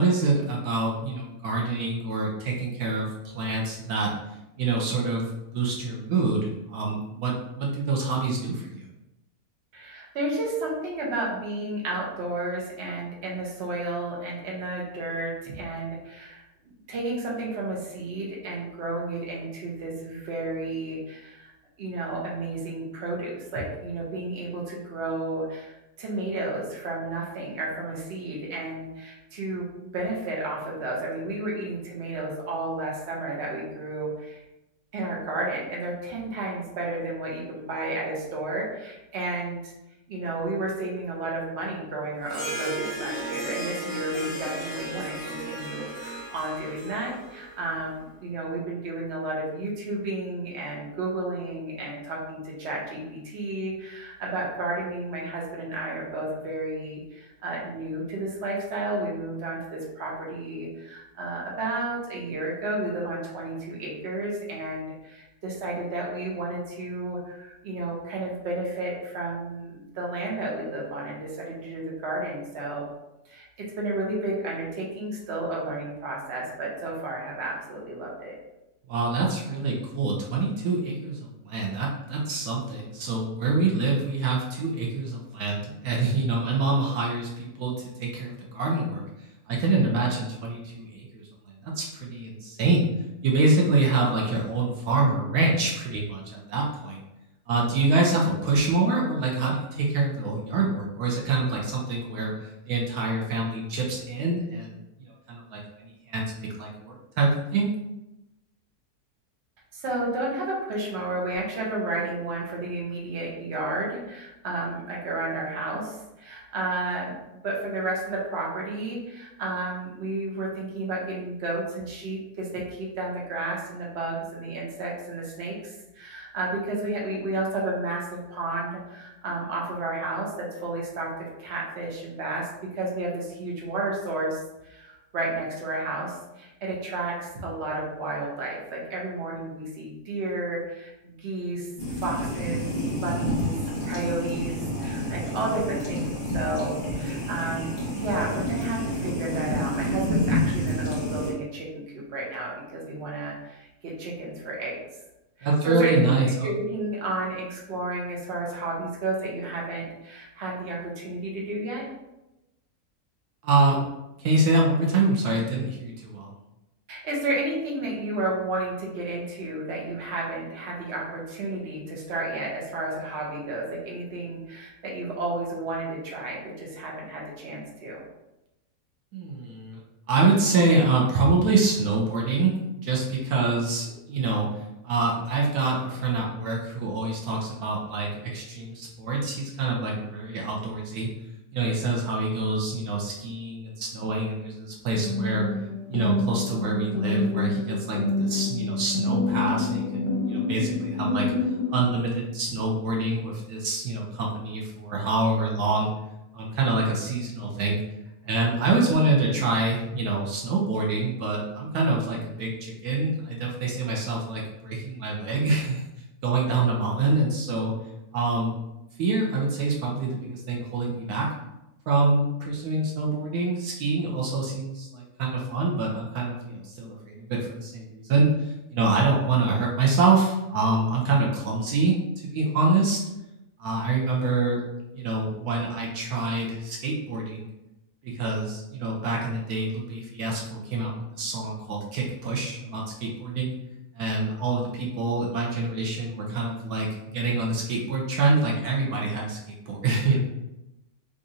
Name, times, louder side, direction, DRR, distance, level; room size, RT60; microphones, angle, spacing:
voice 1, 0.0-4.1 4.6-8.8 78.9-89.0 89.5-92.9 93.2-97.0 97.5-102.3 102.7-107.7 155.4-156.5 163.4-163.8 164.2-166.3 179.1-179.8 180.1-191.1 191.5-195.5 195.9-201.3 201.7-205.9 206.3-207.8 208.2-215.8 216.2-217.7 218.1-218.6 219.0-221.3 221.9-233.0 233.6-234.6 234.9-237.5 238.0-243.5 243.9-249.4 249.7-250.2, right 3 dB, 75° right, -1 dB, 1.1 m, -26 dB
voice 2, 9.7-16.4 16.9-21.5 21.8-34.4 34.9-39.7 40.1-72.9 73.2-78.3 109.7-117.2 117.4-132.5 132.7-142.7 143.0-143.5 143.8-154.8 155.4-156.0 156.4-161.8 166.9-178.0, right 2 dB, 50° right, -3 dB, 1.1 m, -32 dB
Harp, 42.2-47.9, right 2 dB, 15° left, 0.9 m, -35 dB
sound 1, 141.8-151.3, equal, 65° left, 1.8 m, -29 dB
sound 2, 194.9-201.8, left 3 dB, 80° left, 1.2 m, -27 dB
4.8 x 2.5 x 2.6 m, 0.93 s
omnidirectional pair, 1.6 m